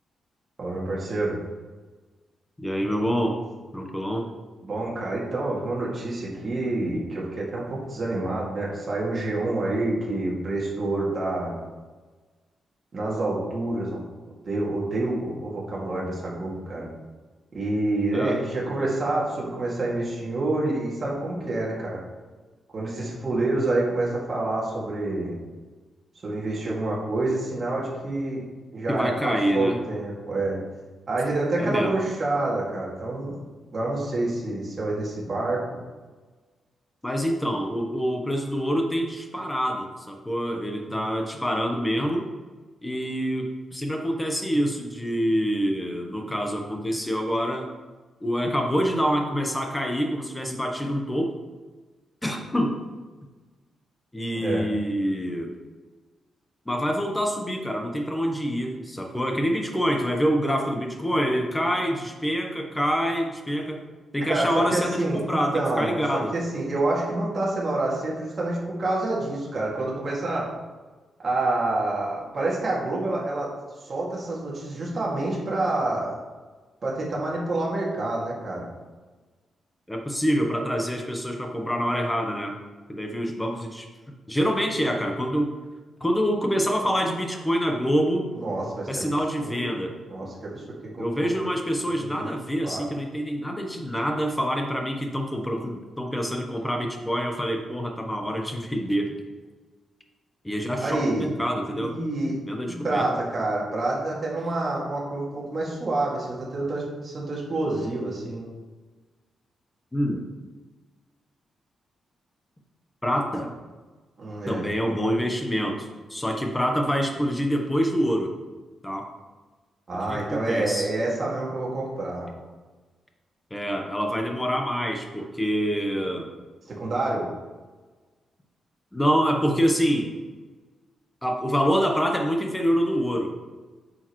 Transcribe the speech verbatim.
Fala, meu parceiro. E aí, meu bom? Tranquilão? Bom, cara, então, uma notícia aqui que eu fiquei até um pouco desanimado, né? Saiu um G um aí que o preço do ouro tá nas alturas. Odeio, odeio o o vocabulário dessa Globo, cara. E a gente É, tinha conversado sobre começar a investir em ouro e, e sabe como que é, né, cara? Quando esses fuleiros aí começam a falar sobre, sobre investir em alguma coisa, é sinal de que que já vai cair, passou o né? tempo. É. Aí já deu até É aquela mesmo. brochada, cara. Então, agora eu não sei se, se é desse barco. Mas então, o, o preço do ouro tem disparado, sacou? Ele tá disparando mesmo. E sempre acontece isso de, no caso, aconteceu agora, o acabou de dar uma, começar a cair, como se tivesse batido um topo. É. E mas vai voltar a subir, cara. Não tem pra onde ir, sacou? É que nem Bitcoin. Tu vai ver o gráfico do Bitcoin, ele cai, despenca, cai, despenca. Tem que Cara, achar a só hora que certa de assim, comprar, tem que ficar então, só que ligado. assim, eu acho que não tá sendo hora certa justamente por causa disso, cara. Quando começa a. Parece que a Globo ela, ela solta essas notícias justamente para para tentar manipular o mercado, né, cara? É possível para trazer as pessoas para comprar na hora errada, né? Porque daí vem os bancos e diz- geralmente é, cara. Quando, quando começava a falar de Bitcoin na Globo, Nossa, mas é que sinal de absurdo. venda. Nossa, que absurdo que Eu vejo confunde umas pessoas nada a ver, assim, que não fato. entendem nada de nada, falarem para mim que estão comprando, estão pensando em comprar Bitcoin. Eu falei, porra, tá na hora de vender. E já choca o Aí, mercado, entendeu? e, Venda e descoberta. prata, cara. Prata tá tendo uma, uma curva um pouco mais suave, assim, não tá tendo tão, sendo tão explosivo, assim. Hum, prata Hum, também é É. um bom investimento. Só que prata vai explodir depois do ouro, tá? O que Ah, que então é, é acontece? essa mesmo que eu vou comprar. É, ela vai demorar mais, porque. Secundário? Não, é porque assim, a- o valor da prata é muito inferior ao do ouro.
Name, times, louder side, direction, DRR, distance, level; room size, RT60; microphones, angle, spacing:
voice 1, 0.6-1.4 4.6-11.5 12.9-14.0 14.5-16.9 17.5-22.0 22.7-25.4 26.2-28.4 28.7-30.6 31.1-33.4 33.7-35.7 54.3-54.7 64.3-70.5 71.2-73.5 73.8-76.2 76.8-78.7 88.3-89.1 89.4-89.6 90.1-91.5 92.0-92.3 92.6-92.8 100.8-101.3 101.7-102.4 102.8-108.5 114.2-114.6 119.9-122.3 126.8-127.3, right 2 dB, 35° right, -5 dB, 2.3 m, -27 dB
voice 2, 2.6-3.4 3.7-4.3 18.1-18.4 28.9-29.8 31.6-32.0 37.0-42.3 42.8-47.7 48.2-51.3 52.2-52.8 54.1-55.5 56.7-63.8 64.1-66.3 79.9-82.6 82.9-83.9 84.3-85.5 86.0-88.3 88.9-90.0 91.0-99.2 100.4-102.0 102.5-103.1 109.9-110.3 113.0-113.6 114.5-118.3 118.8-119.1 120.1-120.9 123.5-126.3 128.9-130.1 131.2-133.3, equal, 10° left, 3 dB, 1.0 m, -26 dB
8.6 x 6.4 x 3.2 m, 1.3 s
wide cardioid pair, 140°, 0 cm